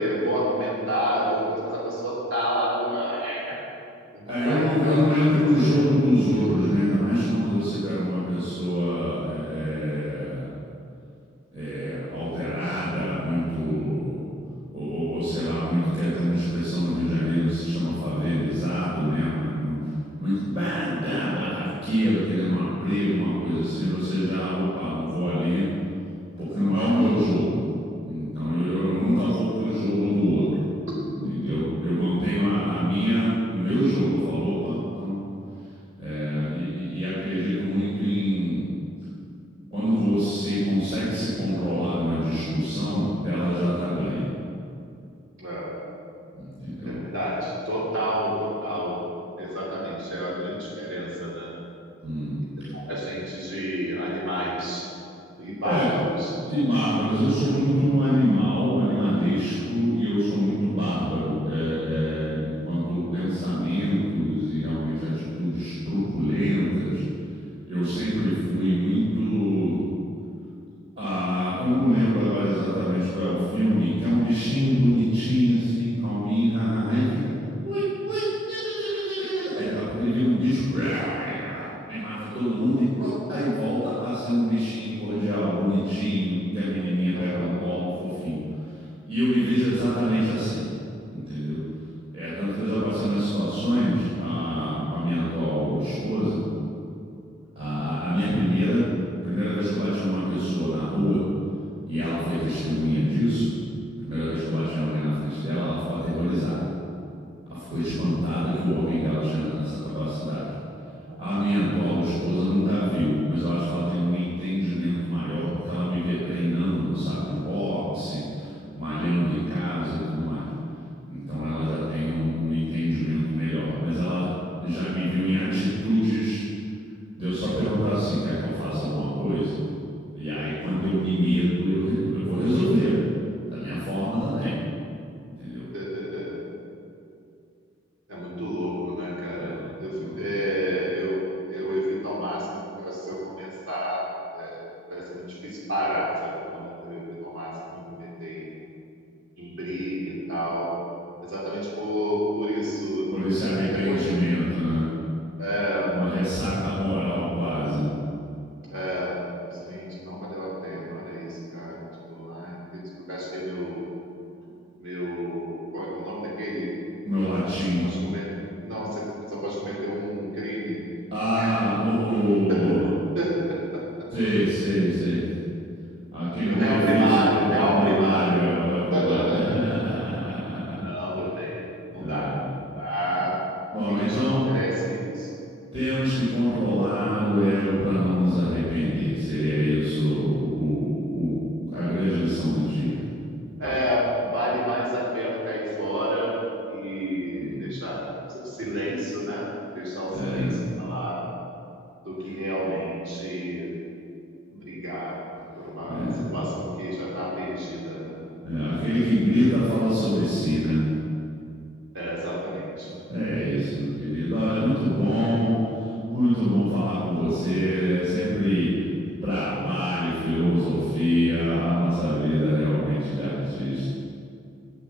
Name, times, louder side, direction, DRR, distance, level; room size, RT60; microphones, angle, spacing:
voice 1, 0.0-3.6 4.1-5.0 5.5-5.7 6.7-6.8 31.2-31.3 45.4-45.8 46.8-49.0 49.4-51.5 52.7-54.9 55.4-56.3 87.1-87.9 107.9-108.4 111.1-111.2 111.6-111.8 135.7-136.4 138.1-144.1 144.3-148.6 149.4-150.7 151.2-153.1 153.6-154.1 155.4-156.0 156.4-156.9 158.7-161.8 162.1-162.8 163.1-163.8 164.8-166.7 167.8-168.3 168.6-170.8 171.4-171.6 172.5-174.1 176.4-179.8 180.8-182.3 182.7-183.4 183.9-185.3 193.6-196.4 196.7-199.5 199.7-201.2 202.0-203.7 204.5-205.2 205.6-208.2 211.9-213.0, equal, 75° right, -6 dB, 2.8 m, -29 dB
voice 2, 4.3-10.5 11.5-14.2 14.7-19.9 20.2-25.6 26.4-27.7 28.0-35.2 36.0-38.7 39.7-44.3 46.3-47.0 52.0-52.4 55.6-55.9 56.5-67.0 67.6-69.8 71.0-77.3 77.6-88.4 89.0-90.6 91.1-91.6 92.1-96.4 97.5-98.8 99.2-101.2 101.8-103.5 104.0-106.7 107.5-110.5 111.2-120.5 121.0-124.3 124.6-126.4 127.2-129.6 130.1-132.9 133.5-134.5 135.4-135.7 139.3-139.6 140.0-140.1 153.1-154.9 155.9-157.9 167.0-167.8 171.1-172.9 174.1-175.2 176.1-180.8 182.0-182.4 183.7-184.5 185.7-193.0 197.3-197.7 200.1-200.6 205.9-206.4 208.4-210.8 213.1-218.9 219.2-223.9, equal, 30° right, -11 dB, 3.5 m, -25 dB
9.2 x 9.0 x 8.4 m, 2.5 s
head